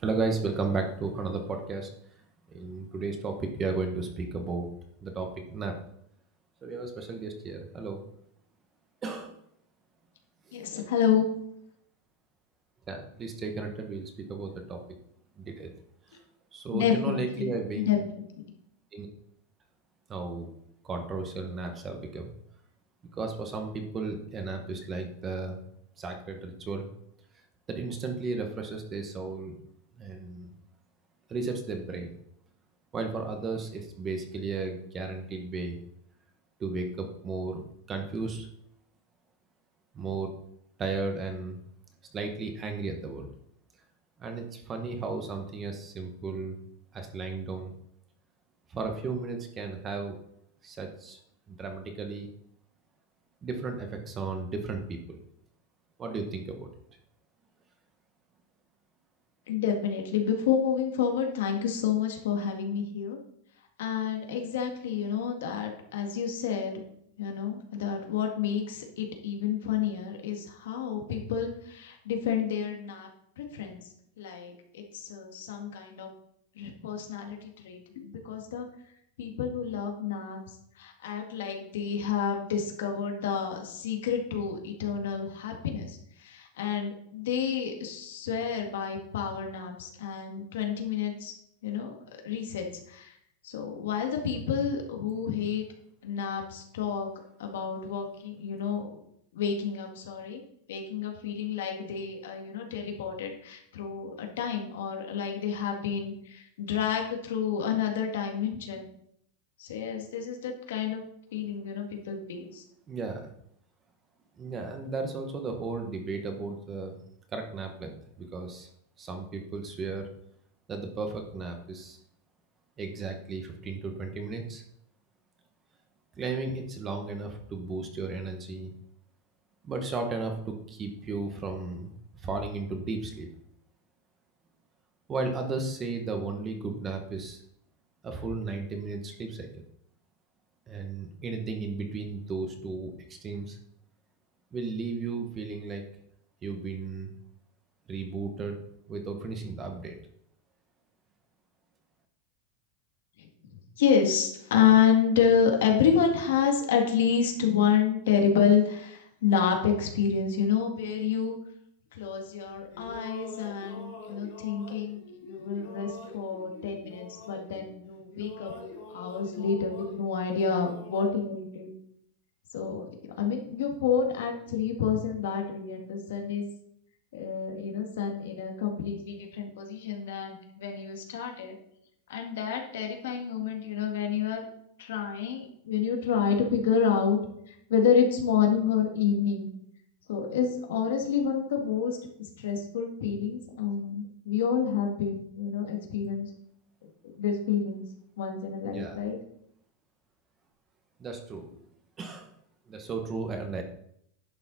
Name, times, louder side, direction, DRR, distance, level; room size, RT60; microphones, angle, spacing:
voice 1, 0.0-1.9 2.5-4.7 5.0-5.7 6.6-8.0 9.0-9.3 10.5-10.6 12.9-14.8 15.4-15.7 16.1-16.2 16.5-18.0 18.9-19.1 20.1-20.5 20.8-22.3 23.1-25.6 26.0-26.9 27.7-29.5 30.0-30.5 31.3-32.1 32.9-35.8 36.6-38.5 39.9-40.3 40.8-41.6 42.1-43.3 44.2-46.6 46.9-47.7 48.7-50.1 50.6-51.2 51.5-52.3 53.4-55.2 56.0-56.7 112.9-113.3 114.4-117.0 117.3-118.7 119.0-120.1 120.7-122.0 122.8-124.6 126.2-128.7 129.6-133.3 135.1-137.4 138.0-139.5 140.7-143.6 144.5-145.8 146.4-147.1 147.9-148.6 148.9-149.9 198.6-199.0 201.0-201.4 202.0-202.3 202.7-203.6, right 4 dB, 15° right, 5 dB, 1.1 m, -34 dB
voice 2, 10.5-11.3 16.7-18.4 59.5-63.2 63.8-66.8 67.2-73.1 73.4-73.8 74.2-76.1 76.6-78.7 79.2-80.4 80.8-91.3 91.6-91.9 92.2-93.1 93.4-95.6 96.0-97.1 97.4-98.9 99.3-100.4 100.7-108.9 109.6-111.0 111.3-112.6 153.2-153.3 153.8-161.3 161.9-168.5 168.9-171.7 172.5-172.8 173.2-176.5 177.1-181.6 182.1-184.4 184.8-187.2 187.5-189.5 190.1-192.0 192.4-196.3 197.1-197.8 198.2-199.2, left 7 dB, 85° left, 3 dB, 2.0 m, -29 dB
sound 1, 162.5-167.8 168.1-171.1, left 3 dB, 60° left, 2.7 m, -45 dB
10.5 x 6.6 x 4.1 m, 0.71 s
supercardioid pair, 175°, 0 cm